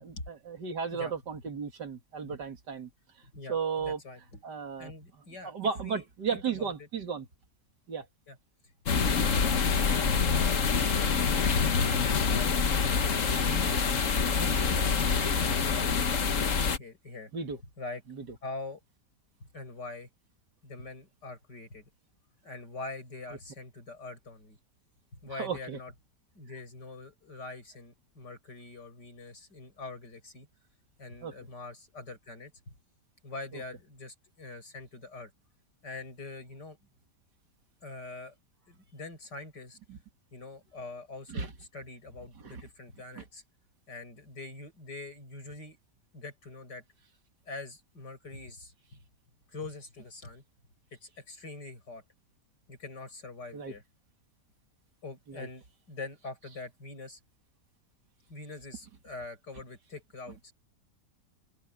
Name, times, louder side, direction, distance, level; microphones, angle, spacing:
voice 1, 0.0-2.9 3.5-4.0 4.4-4.9 5.4-7.3 7.9-8.1 13.7-13.8 17.3-17.6 18.1-18.3 25.4-25.8 31.2-31.3 33.5-33.6 39.9-40.0 41.3-41.5 42.4-42.6 43.1-43.2 53.5-53.7 55.3-55.5, right 6 dB, 80° right, 2.8 m, -34 dB
voice 2, 3.3-4.4 4.8-5.5 5.8-6.1 6.3-6.9 8.3-8.4 8.9-12.8 13.4-13.8 14.3-16.3 16.8-17.3 17.8-18.0 18.4-18.8 19.4-20.1 20.6-21.9 22.4-24.6 25.1-25.9 26.3-30.5 31.0-32.7 33.2-35.3 35.8-36.8 37.8-38.3 38.7-39.8 40.3-43.4 43.9-45.8 46.1-46.8 47.5-49.0 49.5-50.4 50.9-52.0 52.7-53.8 55.0-57.2 58.3-60.5, left 3 dB, 85° left, 8.0 m, -44 dB
sound 1, 8.9-16.8, left 5 dB, 50° left, 1.6 m, -26 dB
omnidirectional pair, 1.8 m